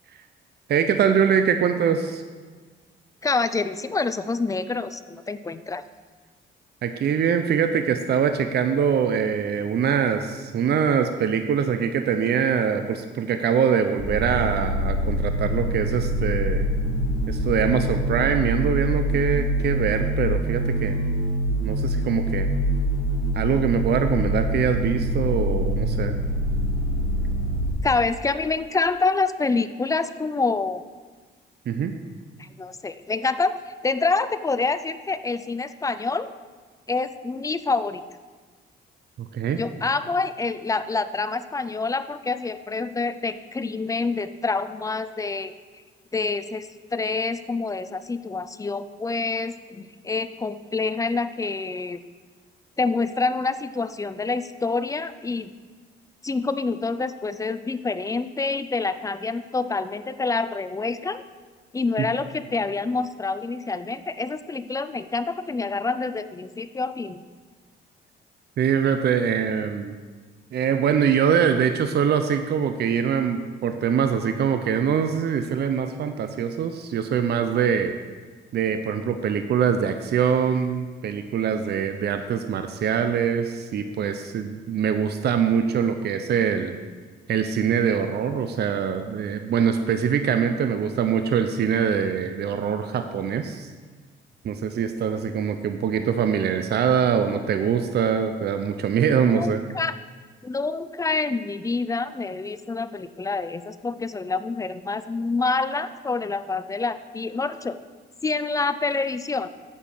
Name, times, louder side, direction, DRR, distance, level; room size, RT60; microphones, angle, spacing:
voice 1, 0.7-2.2 6.8-16.7 17.3-21.0 21.5-22.5 23.3-26.1 31.7-31.9 39.2-39.6 68.6-69.9 70.5-77.9 78.5-86.7 87.3-93.7 94.4-99.6, right 7 dB, 55° right, 7 dB, 0.6 m, -23 dB
voice 2, 3.2-5.8 27.8-30.8 32.4-36.3 36.9-38.0 39.6-45.5 46.1-52.0 52.8-55.5 56.2-61.2 61.7-67.2 99.3-99.5 99.7-99.9 100.4-107.8 108.2-109.5, left 3 dB, 15° left, 12 dB, 0.5 m, -27 dB
sound 1, 14.0-27.7, equal, 80° left, 2.0 m, -25 dB
8.5 x 5.5 x 6.2 m, 1.4 s
cardioid pair, 90°, 20 cm